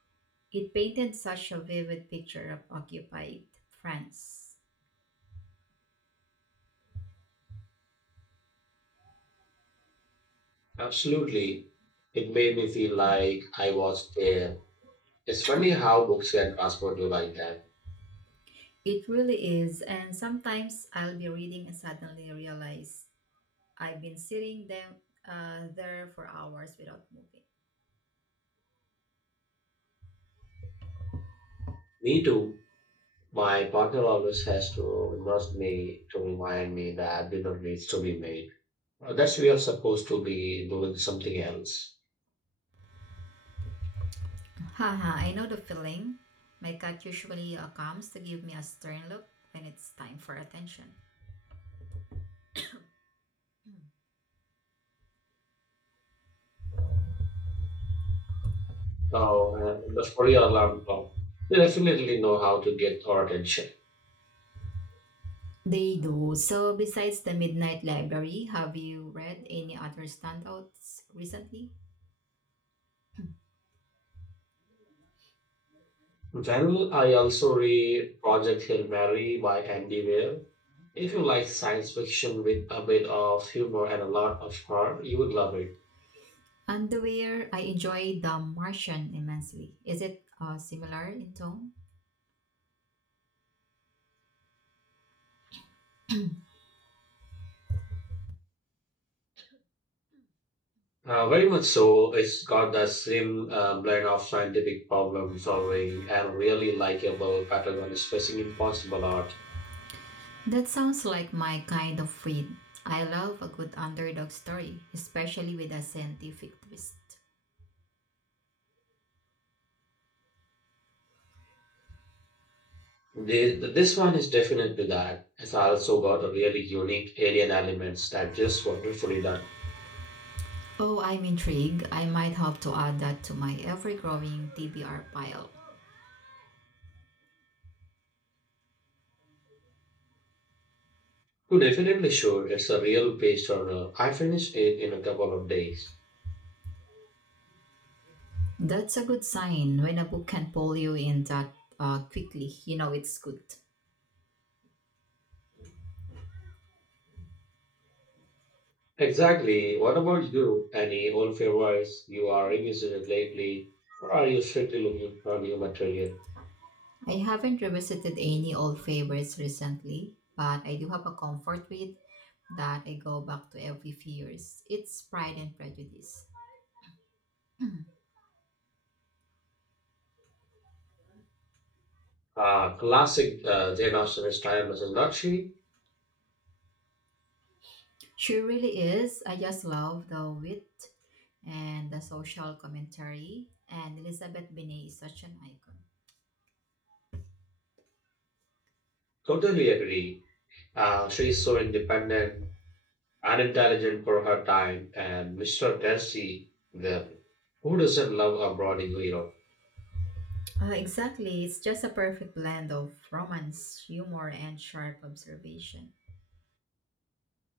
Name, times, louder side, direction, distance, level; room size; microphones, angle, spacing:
voice 1, 0.5-3.4 3.8-4.1 6.9-7.0 13.0-13.2 15.4-15.7 18.5-22.8 23.8-24.9 25.2-27.2 31.1-31.3 31.6-31.8 43.1-43.2 43.6-46.1 46.6-49.2 49.5-49.7 50.0-50.9 51.9-52.2 52.5-52.8 53.7-53.8 56.7-59.1 64.6-64.8 65.6-70.6 71.1-71.7 73.2-73.3 86.1-86.3 86.7-90.1 90.4-91.7 95.5-95.6 96.1-96.4 97.7-98.0 105.5-106.1 107.1-116.8 128.2-136.4 146.9-147.1 148.0-153.4 155.6-155.7 156.1-156.2 157.2-157.3 163.9-164.1 166.4-170.1 170.4-174.4 174.7-174.8 175.1-175.9 176.3-176.6 176.8-176.9 177.6-177.9 187.6-187.8 188.2-190.6 191.4-193.4 193.7-195.5 209.9-215.9, right 1 dB, 70° right, 2.0 m, -33 dB
voice 2, 10.8-11.6 12.1-14.5 15.3-17.6 32.0-32.5 33.3-38.4 39.0-41.9 59.1-61.0 61.5-63.7 76.3-80.4 81.0-85.7 101.0-109.3 123.1-129.4 141.5-145.9 159.0-163.6 164.0-166.1 182.4-185.5 199.3-200.1 200.8-202.4 203.2-206.4 206.7-207.2 207.6-209.3, equal, 10° left, 3.6 m, -26 dB
8.1 x 5.1 x 6.6 m
head